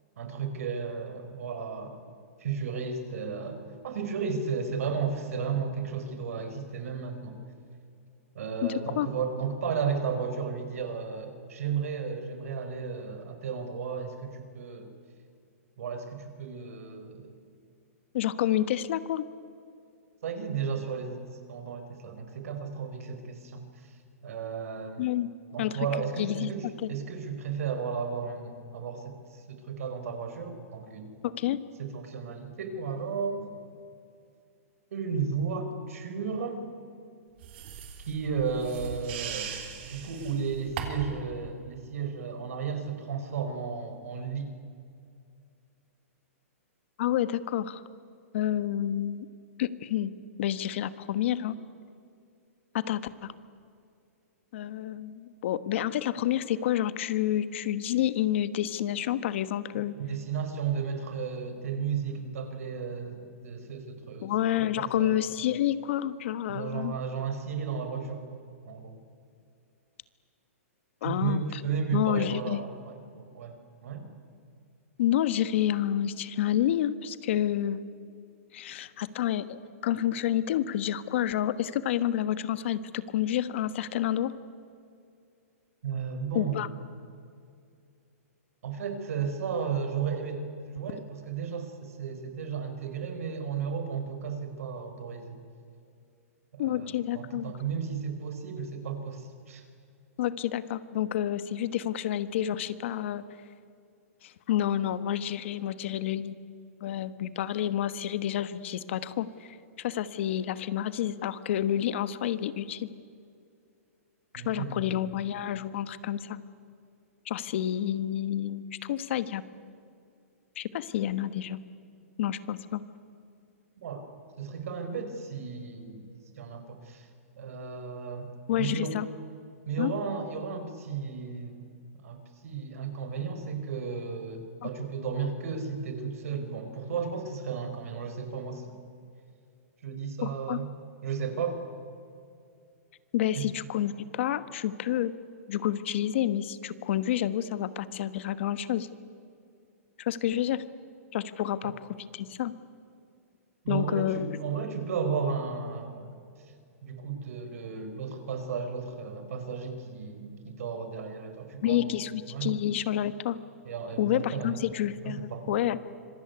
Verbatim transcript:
Un truc, euh, voilà, futuriste. euh. Ah, futuriste, c'est c'est vraiment, c'est vraiment quelque chose qui doit exister même maintenant. De Euh, donc, quoi? voilà. Donc, parler avec ta voiture, lui dire, euh, j'aimerais, euh, j'aimerais aller euh, à tel endroit. Est-ce que tu peux, voilà, est-ce que tu peux me... Genre comme une Tesla, quoi. Ça existe déjà sur les, dans, dans les Tesla, donc c'est catastrophique cette question. Euh, Ouais. Un donc voilà, truc est-ce que qui tu, est-ce que existe pas. tu, est-ce que tu préfères voilà, avoir, une- avoir cette- ce truc-là dans ta voiture, donc une, Ok. cette fonctionnalité, ou alors une voiture qui, euh, du coup, où les, les sièges, euh, les sièges en arrière se transforment en, en lit. Ah ouais, d'accord. Euh... Ben, je dirais la première, hein. Attends, attends. attends. Euh, Bon, ben en fait, la première, c'est quoi? Genre, tu, tu dis une destination, par exemple. Une destination de mettre euh, telle musique, d'appeler euh, de- ce, ce, tru- ce Ouais, truc-là genre sur, comme euh, Siri, quoi. Genre, genre, euh, un- genre un Siri dans la voiture, en gros. Tu peux ah, même, tu peux même lui non, parler, je dirais. voilà. Ouais, ouais, ouais. Non, je dirais un, je dirais un lit, hein, parce que. Attends, et comme fonctionnalité, on peut dire quoi? Genre, est-ce que par exemple, la voiture en soi, elle peut te conduire à un certain endroit Euh, ou pas? bon, en fait, euh, ça, euh, j'aurais aimé jouer parce que déjà, c'est c'est déjà intégré, mais en Europe, en tout cas, c'est pas autorisé. Ok, Euh, donc, d'accord. donc, même si c'est possible, c'est pas possible. Ok, d'accord. Donc, euh, c'est juste des fonctionnalités, genre, je sais pas. euh, Non, non, moi, je dirais, moi, je dirais le lit. Ouais, lui parler. Moi, Siri, déjà, je l'utilise pas trop. Tu vois, ça, c'est la flemmardise. Alors que le lit en soi, il est utile. Tu vois, genre pour les longs Hmm. voyages ou un truc comme ça. Genre, c'est. Je trouve ça, il y a. Je sais pas s'il y en a déjà. Non, je pense pas. Voilà. Ce serait quand même bête si, si on n'a pas. Euh, Ouais, je mais, fais ça. on- mais il y Hein? aura, un- il y aura un petit, un petit inconvénient, c'est que bah, tu peux dormir que si tu es toute seule. Bon, pour toi, je pense que ce serait un inconvénient. Je sais pas, moi, c'est- je dis Pourquoi? ça, je sais pas. Ben, si tu conduis pas, tu peux du coup l'utiliser, mais si tu conduis, j'avoue, ça va pas te servir à grand chose. Tu vois ce que je veux dire? Genre, tu pourras pas profiter de ça. Mais en Donc, vrai, euh, tu, en vrai, tu peux avoir un, du coup, de, le, l'autre passage, l'autre euh, passager qui, qui dort derrière et toi, tu oui, qui dors. switch, Ouais. qui change avec toi. Et, euh, et Ou vous bien, par exemple, alternez. si tu veux Ça, faire, c'est pas mal. ouais,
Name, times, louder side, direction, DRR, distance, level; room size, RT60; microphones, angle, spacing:
voice 1, 0.2-2.0 2.4-7.4 8.3-14.9 15.8-17.3 20.2-21.2 21.5-24.0 24.2-25.0 25.5-31.1 31.8-33.5 34.9-36.6 38.1-39.5 39.9-44.5 59.9-64.3 64.8-65.2 66.5-68.4 68.7-69.0 71.0-74.0 85.8-86.7 88.6-95.4 96.5-99.6 114.3-115.0 123.8-124.1 124.4-126.0 126.4-127.1 127.4-128.3 128.6-128.9 129.6-131.6 132.0-138.8 139.8-140.7 141.0-141.6 143.3-143.5 153.6-156.2 156.8-162.0 162.3-162.5 163.6-164.6 165.0-165.5, right 6 dB, 65° right, 8 dB, 4.9 m, -34 dB
voice 2, 8.6-9.1 18.1-19.2 25.0-25.3 25.6-25.8 26.2-26.9 31.2-31.6 47.0-47.8 48.3-49.3 49.6-50.1 50.4-51.6 52.7-53.3 54.5-59.9 64.2-66.9 71.0-71.6 71.9-72.6 75.0-77.8 78.5-84.3 86.3-86.7 96.6-97.5 100.2-103.2 104.2-106.4 106.8-112.9 114.3-116.4 117.2-119.4 120.6-121.6 122.2-122.8 128.5-129.1 129.8-129.9 134.6-134.7 140.2-140.6 143.1-145.1 145.5-148.9 150.0-150.6 151.1-152.5 153.7-154.3 161.6-163.4 164.0-165.8, left 11 dB, 50° left, 14 dB, 1.3 m, -29 dB
sound 1, 37.4-41.2, right 7 dB, 45° right, 3.9 m, -39 dB
26.0 x 23.0 x 9.6 m, 2.4 s
hypercardioid pair, 160°, 8 cm